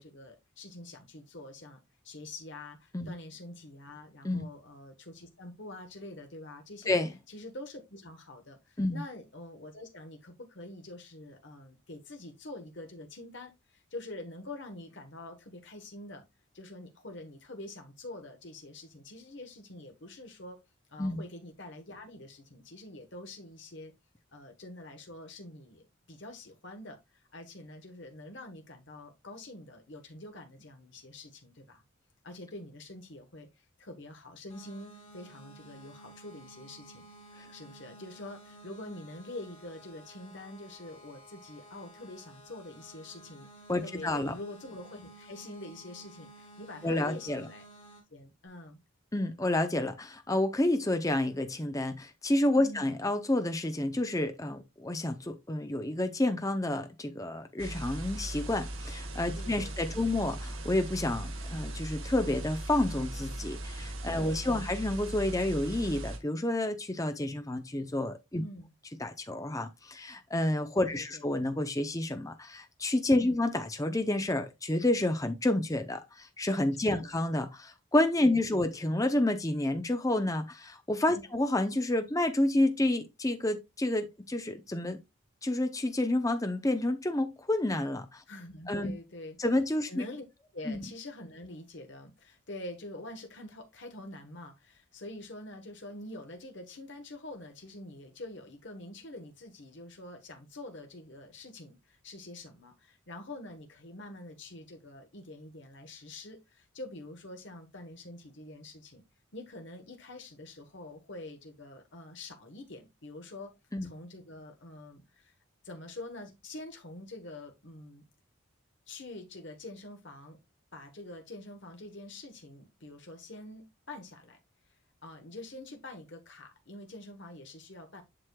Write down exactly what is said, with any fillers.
这个事情想去做，像学习啊、锻炼身体啊，然后呃出去散步啊之类的，对吧？这些其实都是非常好的。那呃我在想，你可不可以就是呃给自己做一个这个清单，就是能够让你感到特别开心的，就说你或者你特别想做的这些事情，其实这些事情也不是说呃会给你带来压力的事情，其实也都是一些呃真的来说是你比较喜欢的。而且呢，就是能让你感到高兴的、有成就感的这样一些事情，对吧？而且对你的身体也会特别好，身心非常这个有好处的一些事情，是不是？就是说，如果你能列一个这个清单，就是我自己哦特别想做的一些事情，我知道了。如果做了会很开心的一些事情，你把它列下来。嗯。嗯，我了解了。呃，我可以做这样一个清单。其实我想要做的事情就是，呃，我想做，嗯、呃，有一个健康的这个日常习惯。呃，即便是在周末，我也不想，呃，就是特别的放纵自己。呃，我希望还是能够做一点有意义的，比如说去到健身房去做运动，去打球哈。嗯，或者是说我能够学习什么。去健身房打球这件事儿绝对是很正确的，是很健康的。关键就是我停了这么几年之后呢，我发现我好像就是迈出去这这个这个就是怎么就是去健身房怎么变成这么困难了？嗯，对对，怎么就是能理解，其实很能理解的。对，这个万事看头开头难嘛，所以说呢，就是说你有了这个清单之后呢，其实你就有一个明确的你自己就是说想做的这个事情是些什么，然后呢，你可以慢慢的去这个一点一点来实施。就比如说像锻炼身体这件事情，你可能一开始的时候会这个呃少一点，比如说从这个嗯、呃、怎么说呢，先从这个嗯去这个健身房，把这个健身房这件事情，比如说先办下来，啊、呃，你就先去办一个卡，因为健身房也是需要办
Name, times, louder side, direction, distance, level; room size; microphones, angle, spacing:
voice 1, 0.0-1.8 2.0-7.0 7.3-16.2 16.5-20.6 20.9-23.9 24.3-31.8 32.2-37.1 37.5-43.5 43.8-47.7 48.1-48.8 52.6-52.9 59.3-60.1 64.2-64.7 68.4-68.7 70.9-71.3 73.2-73.4 77.0-77.1 78.2-78.7 81.1-81.2 88.3-89.4 89.9-90.2 90.5-109.0 109.3-113.5 113.8-115.3 115.6-118.0 118.9-120.4 120.7-124.4 125.0-128.0, left 2 dB, 60° left, 1.3 m, -46 dB
sound 1, 34.5-48.0, right 1 dB, 30° left, 2.4 m, -53 dB
voice 2, 43.7-44.3 46.8-47.5 49.1-68.4 69.0-85.0 85.4-88.2 88.7-88.9 89.4-90.0 90.7-90.9 113.7-113.9, left 1 dB, 15° left, 0.7 m, -29 dB
sound 2, 57.6-66.2, right 1 dB, 75° right, 1.5 m, -39 dB
7.7 x 6.4 x 2.3 m
head